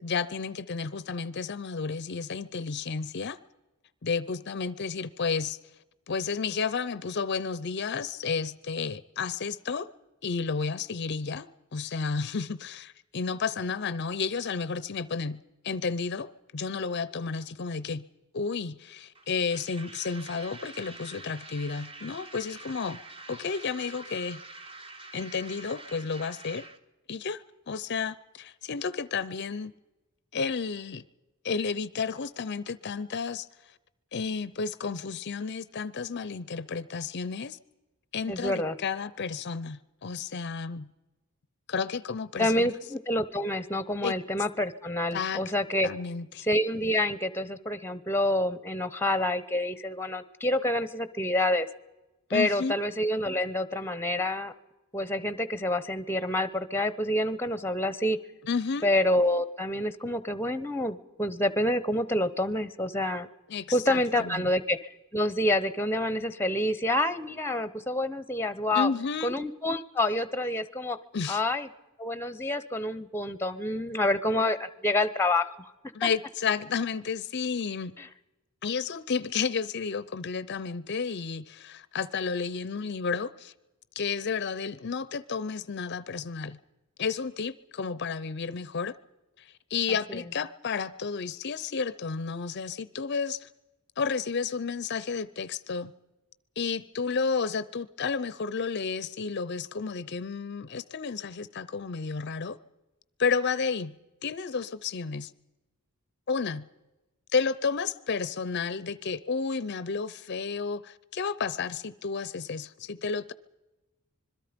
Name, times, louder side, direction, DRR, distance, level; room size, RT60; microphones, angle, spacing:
voice 1, 0.0-3.4 4.0-5.6 6.1-9.9 10.2-18.1 18.3-23.0 23.3-24.4 25.1-26.7 27.1-29.7 30.3-31.0 31.4-33.5 34.1-37.6 38.1-40.9 41.7-42.7 44.0-44.2 45.1-45.4 45.8-46.5 52.3-52.8 58.5-58.9 63.5-64.5 68.7-69.3 71.1-71.4 75.9-77.9 78.6-83.5 84.0-86.6 87.0-89.0 89.4-93.5 94.0-95.9 96.6-102.6 103.2-104.0 104.2-105.3 106.3-106.7 107.3-113.3, left 5 dB, 50° left, 17 dB, 0.6 m, -32 dB
sound 1, 19.1-26.8, right 3 dB, 25° right, 1.4 m, -46 dB
voice 2, 38.3-38.7 42.4-45.9 46.4-51.7 52.3-54.5 54.9-58.2 58.8-63.3 63.7-68.9 69.2-71.0 71.3-71.7 72.0-75.7 76.0-76.1 78.0-78.1 90.1-90.2, left 1 dB, 10° left, 14 dB, 0.9 m, -28 dB
26.0 x 21.5 x 5.2 m, 1.1 s
head